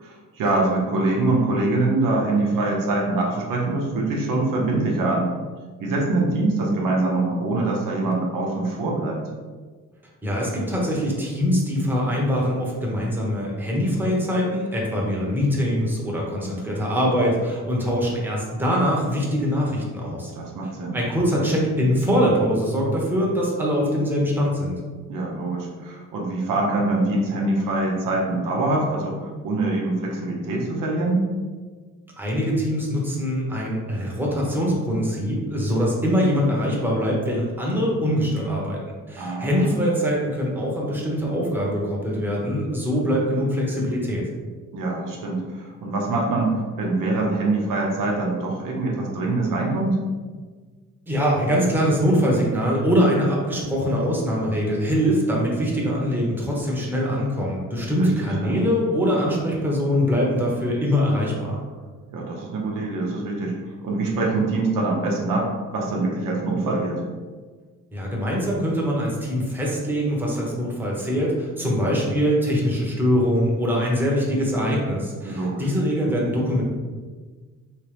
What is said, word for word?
Ja, also mit Kollegen und Kolleginnen da handyfreie Zeiten abzusprechen, das fühlt sich schon verbindlicher an. Wie setzen denn Teams das gemeinsam um, ohne dass da jemand außen vor bleibt? Ja, es gibt tatsächlich Teams, die vereinbaren oft gemeinsame handyfreie Zeiten, etwa während Meetings oder konzentrierter Arbeit und tauschen erst danach wichtige Nachrichten aus. Das macht Sinn. Ein kurzer Check-in vor der Pause sorgt dafür, dass alle auf demselben Stand sind. Ja, logisch. Und wie verankert man Teams handyfreie Zeiten dauerhaft, also ohne eben Flexibilität zu verlieren? Einige Teams nutzen ein Rotationsprinzip, sodass immer jemand erreichbar bleibt, während andere ungestört arbeiten. Ah, Handyfreie Zeiten können auch an bestimmte Aufgaben gekoppelt werden, so bleibt genug Flexibilität. ja, das stimmt. Und was macht man, wenn während handyfreier Zeit dann doch irgendwie etwas Dringendes reinkommt? Ja, ein ganz klares Notfallsignal oder eine abgesprochene Ausnahmeregel hilft, damit wichtige Anliegen trotzdem schnell ankommen. Bestimmte Richtig, ja. Kanäle oder Ansprechpersonen bleiben dafür immer erreichbar. Ja, das ist eine gute Idee, das ist richtig. Und wie sprechen Teams dann am besten ab, was dann wirklich als Notfall gilt? Ja, gemeinsam könnte man als Team festlegen, was als Notfall zählt, zum Beispiel technische Störung oder ein sehr wichtiges Ereignis. Logisch. Diese Regeln werden dokumentiert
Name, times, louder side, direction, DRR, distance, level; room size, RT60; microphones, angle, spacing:
voice 1, 0.0-5.3 5.8-9.2 20.3-21.0 25.1-29.2 29.4-31.3 39.2-39.7 44.7-50.0 58.0-58.1 58.4-58.6 62.1-63.5 63.8-67.1 75.2-75.7, right 2 dB, 90° right, -2 dB, 0.8 m, -24 dB
voice 2, 10.2-20.3 20.9-24.8 32.2-44.3 51.1-61.6 67.9-76.6, equal, 5° right, -4 dB, 0.9 m, -23 dB
3.2 x 3.0 x 3.3 m, 1.4 s
cardioid pair, 110°, 32 cm